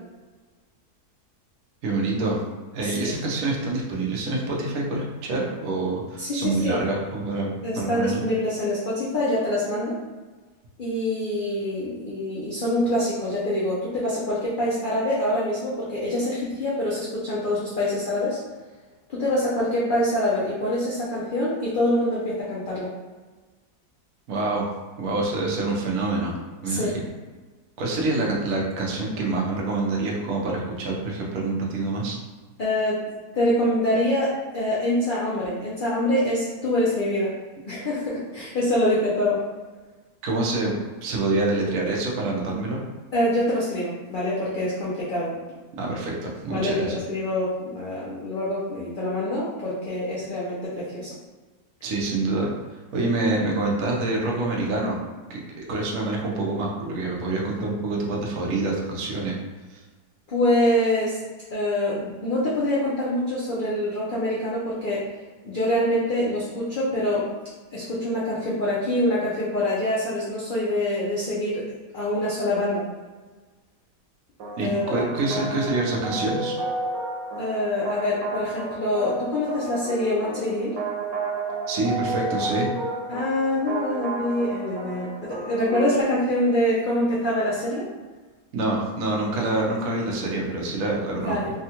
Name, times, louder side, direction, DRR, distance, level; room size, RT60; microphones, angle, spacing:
voice 1, 1.8-2.4 2.7-8.2 24.3-24.7 25.0-26.4 26.6-26.9 27.8-32.2 40.2-40.8 41.0-42.8 45.7-47.0 51.8-52.5 52.9-55.0 55.3-59.4 59.7-59.8 74.6-76.5 81.7-82.7 88.5-91.4, right 2 dB, 65° right, -2 dB, 1.0 m, -26 dB
voice 2, 2.8-3.1 6.2-6.8 7.6-10.0 10.8-18.4 19.1-22.9 26.6-26.9 32.6-33.0 33.3-37.3 37.7-39.4 43.1-45.4 46.5-51.1 60.3-61.2 61.5-65.0 65.4-67.3 67.7-71.6 71.9-72.8 74.6-75.0 77.4-80.8 83.1-87.9 91.1-91.5, left 1 dB, 70° left, -7 dB, 0.4 m, -25 dB
sound 1, 74.4-86.0, right 2 dB, 85° right, 1.3 m, -32 dB
3.5 x 2.3 x 2.8 m, 1.3 s
omnidirectional pair, 1.7 m